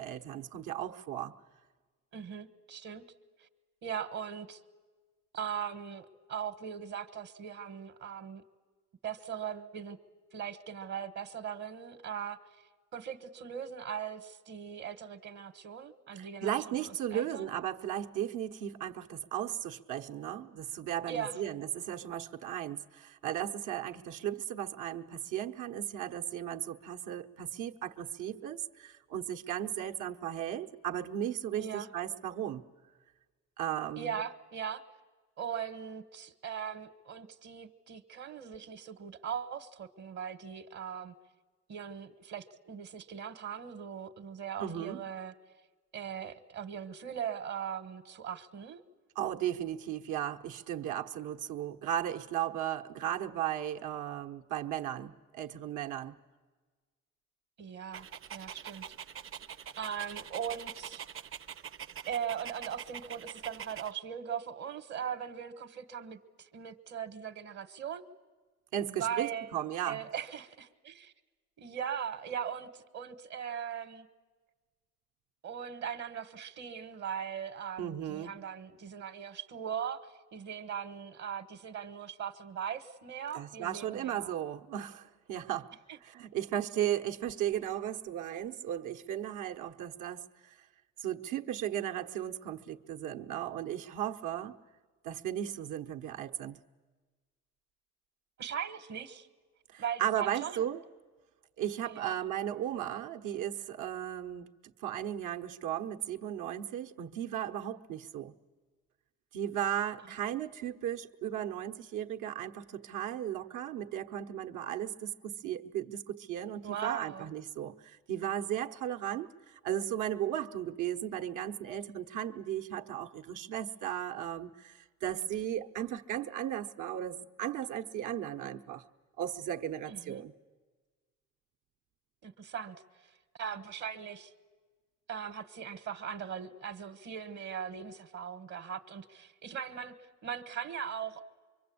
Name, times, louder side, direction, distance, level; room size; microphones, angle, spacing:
voice 1, 0.0-1.3 16.2-32.6 33.6-34.2 44.6-45.0 49.1-56.2 68.7-70.0 77.8-78.3 83.3-85.7 86.0-90.6 91.0-94.5 95.0-96.6 99.7-100.8 101.6-104.5 104.8-108.3 109.3-128.8 129.2-130.3, right 11 dB, 75° right, 1.3 m, -36 dB
voice 2, 2.1-3.0 3.4-3.5 3.8-4.6 5.3-8.4 9.0-10.0 10.3-12.4 12.9-17.5 21.1-21.4 31.6-31.9 34.0-34.8 35.4-41.1 41.7-45.3 45.9-48.8 57.6-58.8 59.8-61.0 62.1-68.0 68.9-69.5 69.9-71.1 71.6-74.1 75.4-84.3 85.9-86.0 98.4-99.3 99.8-100.7 101.9-102.2 116.6-117.3 129.9-130.2 132.2-132.8 133.0-134.3 135.1-139.9 140.2-141.2, right 8 dB, 60° right, 1.4 m, -39 dB
Dog, 57.9-63.9, right 9 dB, 40° right, 0.7 m, -44 dB
24.5 x 24.5 x 8.6 m
supercardioid pair, 85°, 31 cm